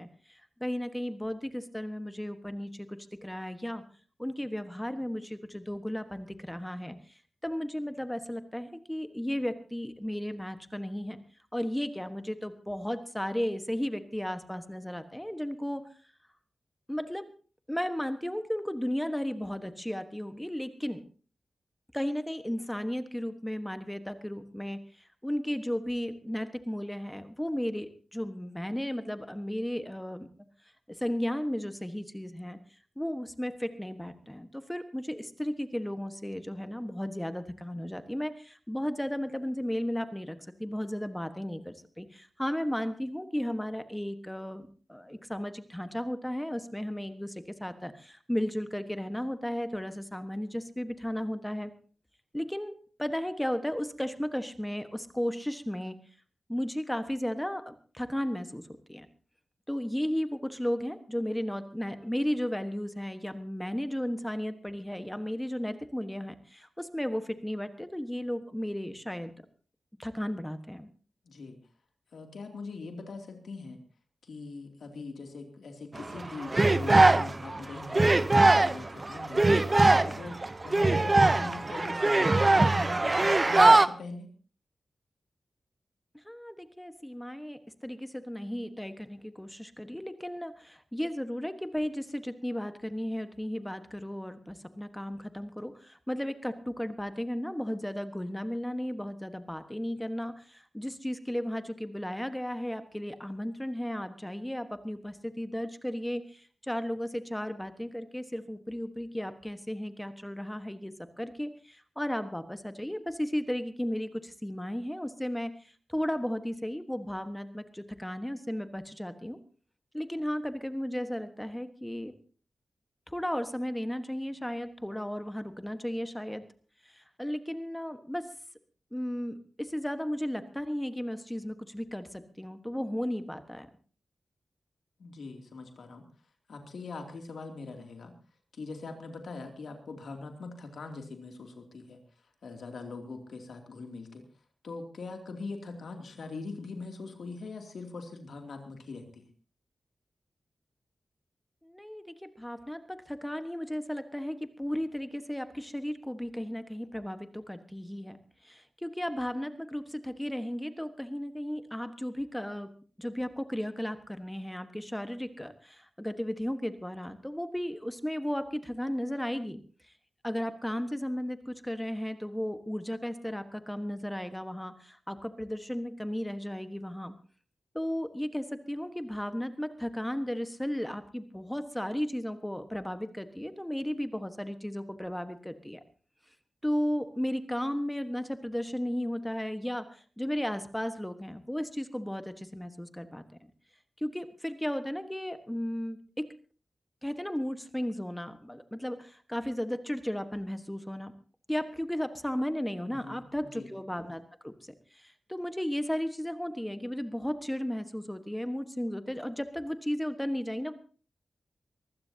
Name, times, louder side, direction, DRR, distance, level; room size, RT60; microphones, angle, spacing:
voice 1, 0.0-3.8 4.2-7.0 7.4-11.2 11.5-15.8 16.9-17.3 17.7-21.0 21.9-24.8 25.2-30.3 31.0-32.6 33.0-47.3 47.6-51.7 52.3-56.0 56.5-58.6 58.9-59.1 59.7-69.3 70.0-70.9 86.2-115.5 115.9-119.4 119.9-122.1 123.1-126.4 126.9-128.3 128.9-133.7 151.6-158.2 158.4-162.7 163.0-169.6 170.2-177.1 177.7-185.8 186.6-193.5 194.0-196.3 197.0-201.1 201.5-210.7, equal, 10° left, 9 dB, 1.4 m, -34 dB
voice 2, 71.2-71.6 72.1-73.8 74.2-84.3 135.0-136.0 136.5-138.1 138.5-142.0 142.4-144.2 144.6-149.2 202.9-203.7, left 3 dB, 85° left, 4 dB, 2.7 m, -42 dB
sound 1, 75.9-77.6 77.9-83.9, right 2 dB, 35° right, 0.7 m, -21 dB
23.0 x 15.5 x 2.8 m, 0.39 s
cardioid pair, 60°, 0 cm